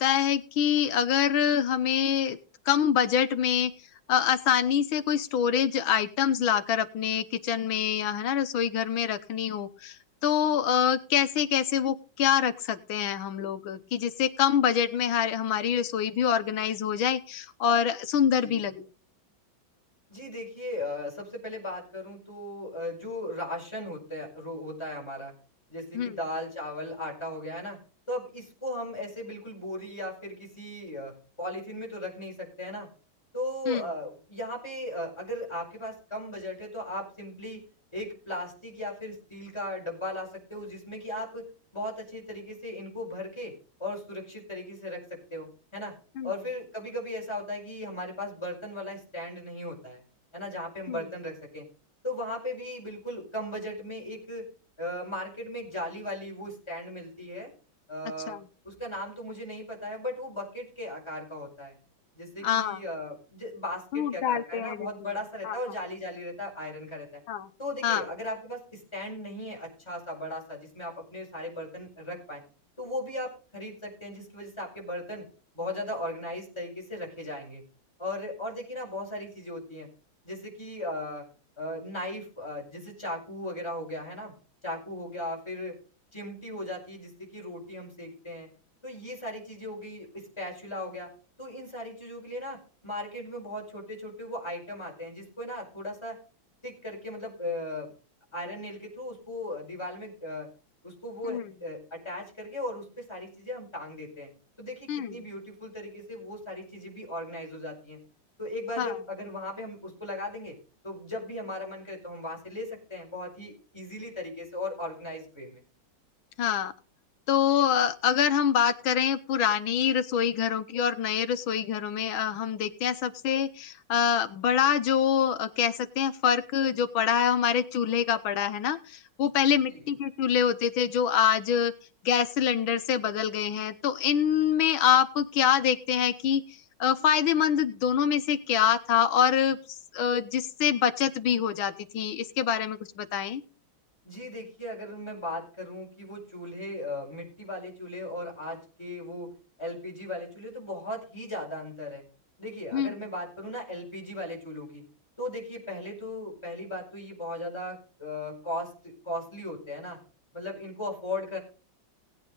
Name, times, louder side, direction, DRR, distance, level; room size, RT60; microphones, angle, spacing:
voice 1, 0.0-2.4 2.7-3.7 4.1-10.0 10.2-18.9 25.9-26.2 33.7-33.8 46.2-46.3 50.9-51.0 58.3-58.4 62.4-62.8 63.9-64.9 65.4-65.6 67.3-67.5 67.8-68.0 101.3-101.4 104.9-105.2 108.8-109.0 116.4-116.7 117.3-131.7 132.0-136.4 136.8-143.4 152.7-152.9, left 9 dB, 80° left, 12 dB, 1.7 m, -25 dB
voice 2, 20.1-25.3 25.7-27.8 28.1-31.1 31.4-32.9 33.3-37.6 37.9-41.4 41.7-43.5 43.8-45.9 46.2-50.0 50.3-51.6 52.0-54.5 54.8-57.5 57.9-61.8 62.1-67.2 67.6-72.4 72.8-75.2 75.5-77.6 78.0-79.9 80.2-81.2 81.6-84.3 84.6-85.7 86.1-88.5 88.8-91.1 91.4-96.2 96.6-97.9 98.3-100.5 100.8-104.3 104.6-108.0 108.4-110.6 110.8-115.6 129.7-129.9 144.1-149.3 149.6-152.0 152.4-154.8 155.2-160.0 160.3-161.4, left 1 dB, 15° left, -2 dB, 5.4 m, -37 dB
18.0 x 8.8 x 3.9 m, 0.37 s
omnidirectional pair, 2.2 m